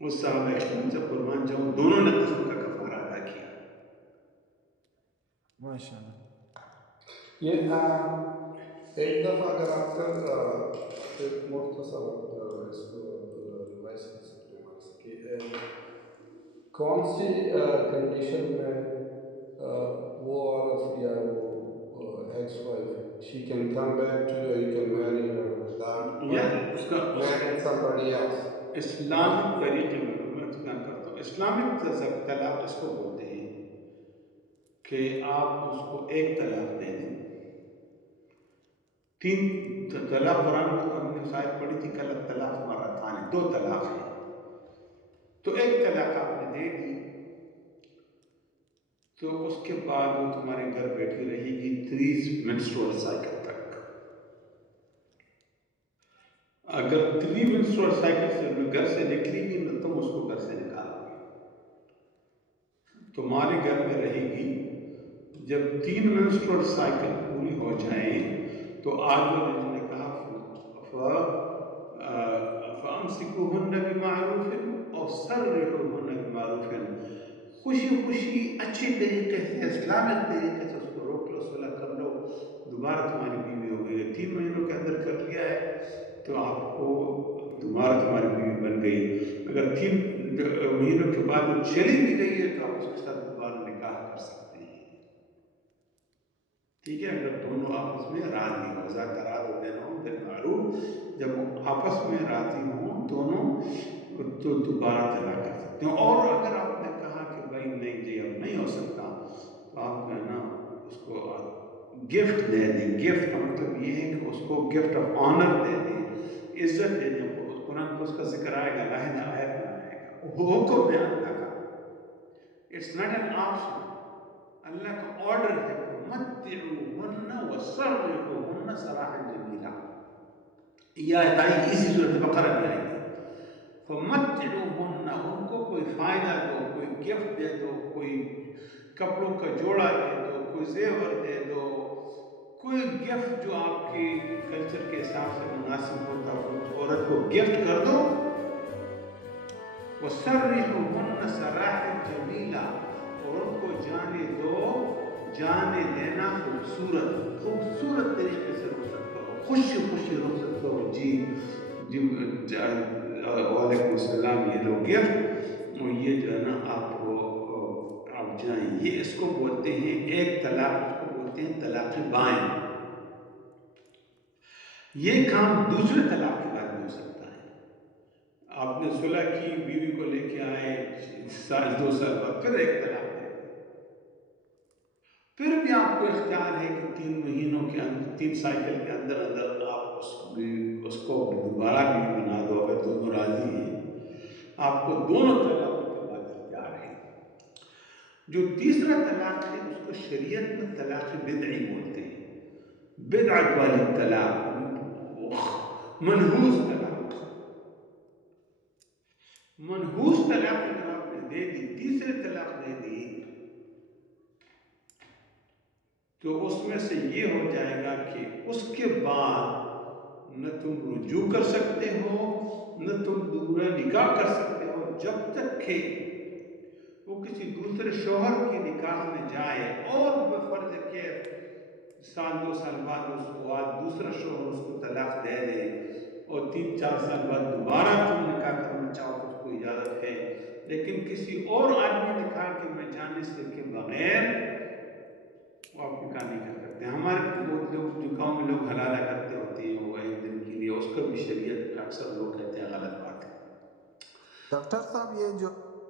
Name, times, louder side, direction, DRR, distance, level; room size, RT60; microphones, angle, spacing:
voice 1, 0.0-3.4 8.6-8.7 25.9-27.2 28.7-33.4 34.8-37.1 39.2-44.0 45.4-47.0 49.2-53.8 56.6-61.0 62.9-64.6 65.3-70.4 70.7-71.3 71.9-77.2 77.6-82.1 82.6-85.6 85.8-86.0 86.2-87.1 87.4-94.6 96.9-109.4 109.7-110.5 110.8-111.4 111.9-121.5 122.7-123.8 124.6-129.7 131.0-132.9 133.9-138.3 138.6-141.8 142.6-144.2 144.5-148.0 150.0-152.7 153.2-154.8 155.2-157.1 157.4-158.8 159.1-165.1 165.4-167.7 168.1-172.5 174.4-177.3 178.5-183.3 185.4-193.7 194.2-196.2 196.5-196.9 197.7-202.2 203.0-207.2 209.6-213.2 216.2-219.6 220.3-222.3 222.8-225.9 227.1-231.1 232.0-234.5 234.8-235.7 236.3-239.1 239.4-240.2 240.7-244.3 245.7-246.4 246.8-253.1 254.2-254.5, right 1 dB, 50° right, -1 dB, 1.4 m, -28 dB
voice 2, 5.6-6.2 163.7-163.8 254.5-255.5, right 6 dB, 85° right, 9 dB, 0.3 m, -32 dB
voice 3, 7.1-8.2 8.9-14.1 14.5-15.7 16.2-16.4 16.7-18.9 19.6-21.7 21.9-26.6 27.1-28.4 29.1-29.3, right 1 dB, 30° right, -1 dB, 1.1 m, -30 dB
Fantasy Background Music (Loop), 143.9-161.8, left 4 dB, 50° left, 0.3 m, -39 dB
10.5 x 4.4 x 5.8 m, 2.4 s
head